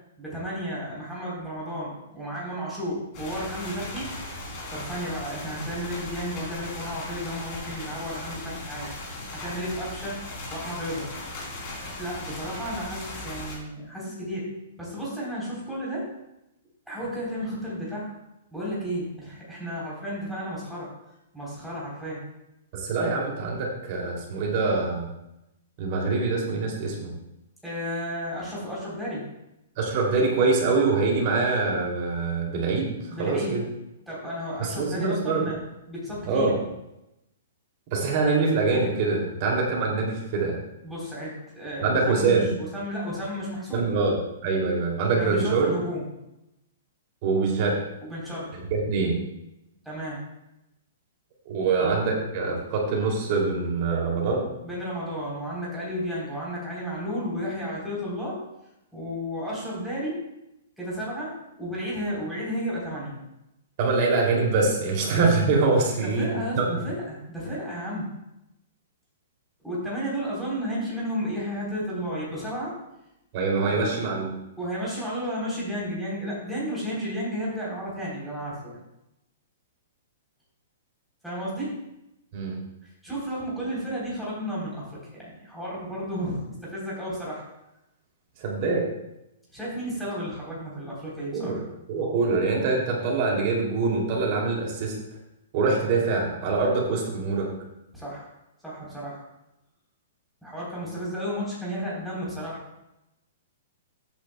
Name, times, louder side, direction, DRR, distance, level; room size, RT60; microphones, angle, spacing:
voice 1, 0.2-4.0 4.7-8.9 9.3-10.2 10.5-11.1 11.8-16.1 16.9-18.1 18.5-20.9 21.3-22.2 27.6-29.2 33.1-33.6 34.1-35.6 35.9-36.5 40.8-43.8 45.1-46.1 48.0-48.6 49.9-50.2 51.8-52.2 54.6-58.4 58.9-60.2 60.8-63.2 66.0-68.1 69.6-72.7 73.6-74.0 74.6-78.8 81.2-81.7 83.0-87.4 89.5-91.6 97.9-98.3 98.6-99.2 100.4-102.6, equal, ahead, -7 dB, 3.7 m, -33 dB
sound 1, 3.1-13.5, left 2 dB, 30° left, 3.2 m, -37 dB
voice 2, 22.7-25.1 25.8-27.1 29.8-33.6 34.6-35.5 36.2-36.6 37.9-40.6 41.8-42.5 43.7-45.7 47.2-47.8 48.7-49.2 51.5-54.5 63.8-66.7 73.3-74.3 82.3-82.6 88.4-88.9 91.3-91.6 91.9-94.9 95.5-97.5, right 4 dB, 40° right, -1 dB, 2.8 m, -24 dB
14.5 x 8.8 x 2.3 m, 0.88 s
hypercardioid pair, 160°, 0 cm